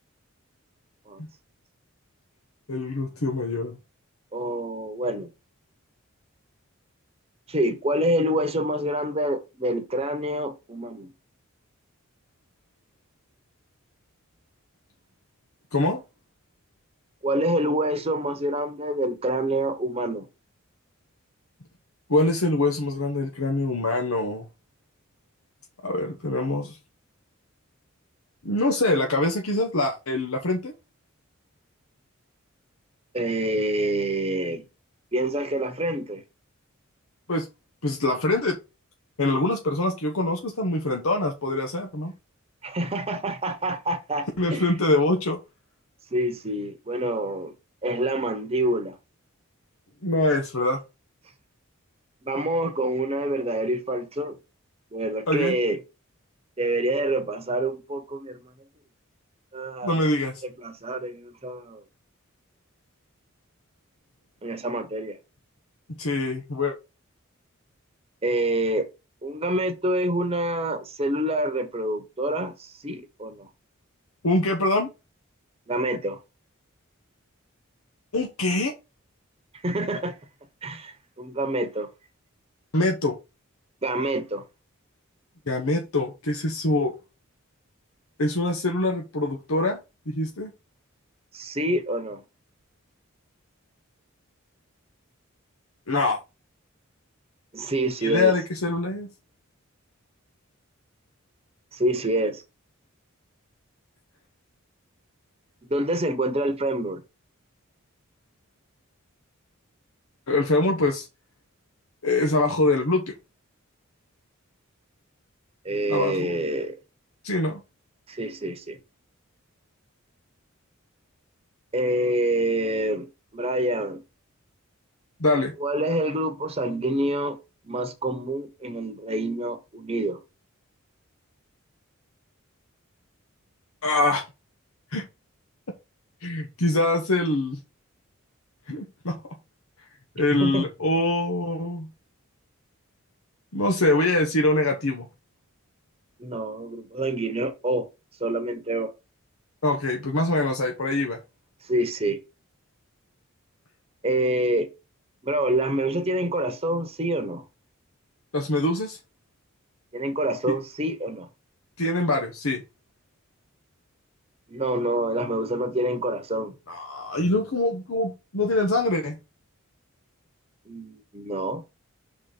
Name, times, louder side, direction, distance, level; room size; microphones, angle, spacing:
voice 1, 2.7-3.8 15.7-16.0 22.1-24.4 25.8-26.8 28.4-30.7 37.3-37.5 37.8-38.6 39.2-42.1 44.4-45.4 50.0-50.8 55.3-55.6 59.8-60.4 66.0-66.7 74.2-74.9 78.1-78.7 82.7-83.2 85.5-86.9 88.2-89.8 90.1-90.5 95.9-96.2 98.0-99.1 110.3-111.1 112.0-113.1 115.9-116.4 117.2-117.6 125.2-125.5 133.8-134.2 134.9-135.0 136.2-137.6 138.7-139.2 140.2-141.9 143.5-145.1 149.6-151.2 158.3-159.0 161.8-162.6 166.7-169.2, left 2 dB, 85° left, 1.1 m, -24 dB
voice 2, 4.3-5.3 7.5-11.1 17.2-20.3 33.1-34.6 35.1-36.2 42.6-44.7 46.1-47.5 47.8-49.0 52.2-54.4 54.9-55.8 56.6-58.5 59.5-60.0 60.6-61.8 64.4-65.2 68.2-68.9 69.2-73.5 75.7-76.2 79.6-80.1 80.6-81.9 83.8-84.4 91.3-92.2 97.5-98.3 101.7-102.4 105.6-107.0 115.6-116.8 118.1-118.8 121.7-124.0 125.6-127.4 127.6-130.2 140.3-140.7 146.2-147.9 148.2-148.9 151.6-152.2 154.0-154.7 155.2-157.4 159.9-161.3 164.5-166.5 170.7-171.6, right 1 dB, 30° right, 1.0 m, -27 dB
5.8 x 4.2 x 5.0 m
head